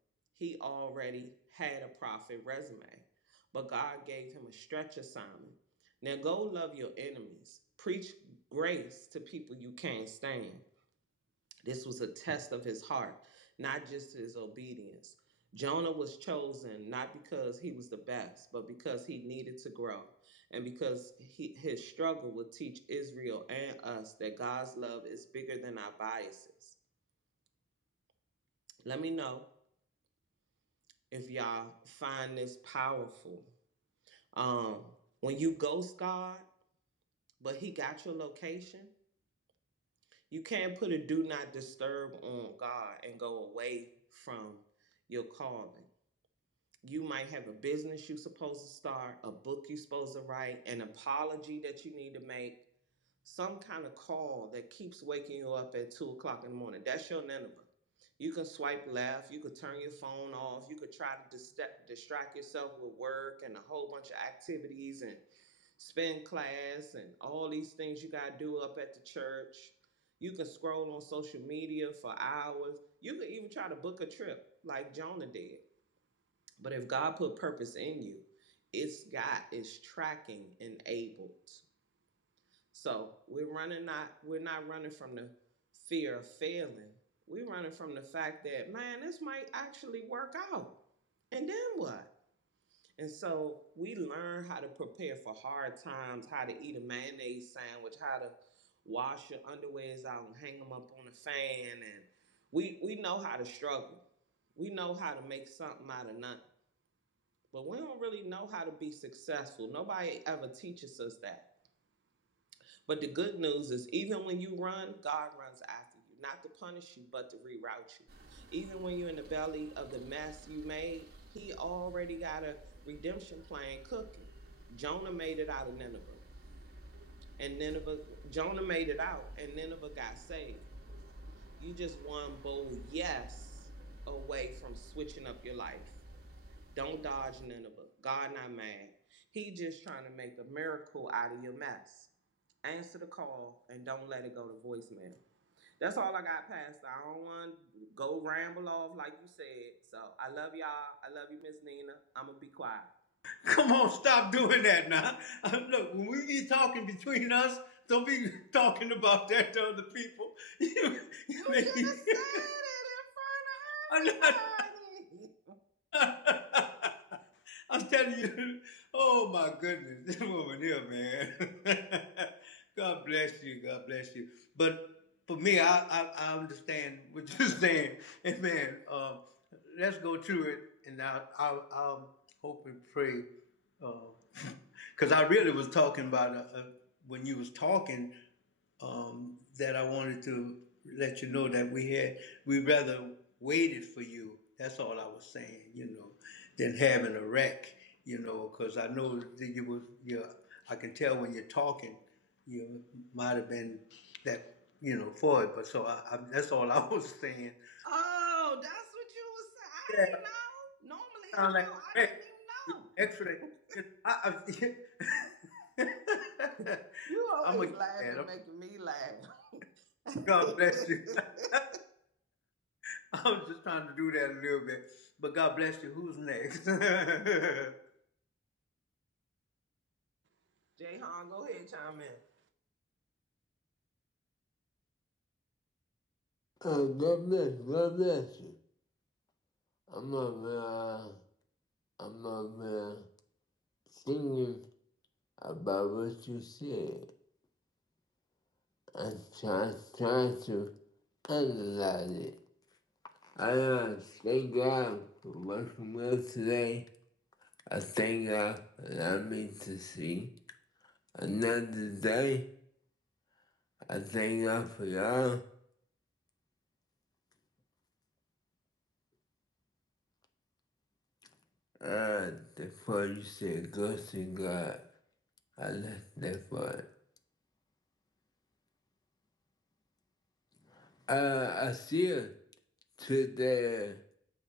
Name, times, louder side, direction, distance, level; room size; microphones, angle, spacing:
voice 1, 0.4-2.8 3.5-5.5 6.0-10.6 11.6-15.0 15.5-26.3 28.8-29.4 31.1-33.4 34.1-34.8 35.2-36.4 37.4-38.9 40.3-43.9 44.2-44.6 45.1-45.7 46.8-52.5 53.3-57.5 58.2-65.2 65.8-69.7 70.2-72.8 73.0-74.4 74.6-75.6 76.6-78.2 78.7-81.6 82.7-85.3 85.9-86.9 87.3-90.7 91.3-92.0 93.0-98.3 98.9-102.0 102.5-103.8 104.6-106.4 107.5-111.4 112.6-115.8 116.2-118.0 118.3-121.1 121.3-122.5 122.9-124.0 124.7-126.2 127.4-130.6 131.6-133.4 134.1-135.8 136.8-138.9 139.3-141.8 142.6-145.1 145.8-152.9 161.4-165.5 207.8-212.2 212.5-212.8 213.7-213.8 217.1-219.6 220.1-221.5 230.8-232.2, right 4 dB, 90° right, 0.5 m, -39 dB
sound 1, 118.1-137.5, right 1 dB, 60° right, 1.2 m, -52 dB
voice 2, 153.2-162.5 163.9-164.3 165.9-167.2 167.5-174.3 174.6-174.8 175.3-179.2 179.6-182.1 182.4-183.2 183.8-186.7 187.0-188.1 188.8-190.6 190.8-193.1 193.4-197.7 198.1-202.0 202.5-204.4 204.8-207.8 209.9-210.1 211.3-211.6 211.9-212.1 213.0-213.4 213.7-217.2 217.4-217.7 218.0-218.2 220.3-221.0 221.5-221.6 222.8-224.8 225.2-227.7, left 4 dB, 85° left, 0.6 m, -32 dB
voice 3, 236.6-238.5 239.9-241.2 242.0-243.1 244.1-244.6 245.4-247.1 248.9-250.7 251.3-252.3 253.4-256.8 257.7-260.3 261.1-262.4 263.9-265.4 271.8-274.8 275.6-276.8 280.8-282.3 283.0-284.0, left 2 dB, 20° left, 0.5 m, -34 dB
7.0 x 5.6 x 3.9 m
head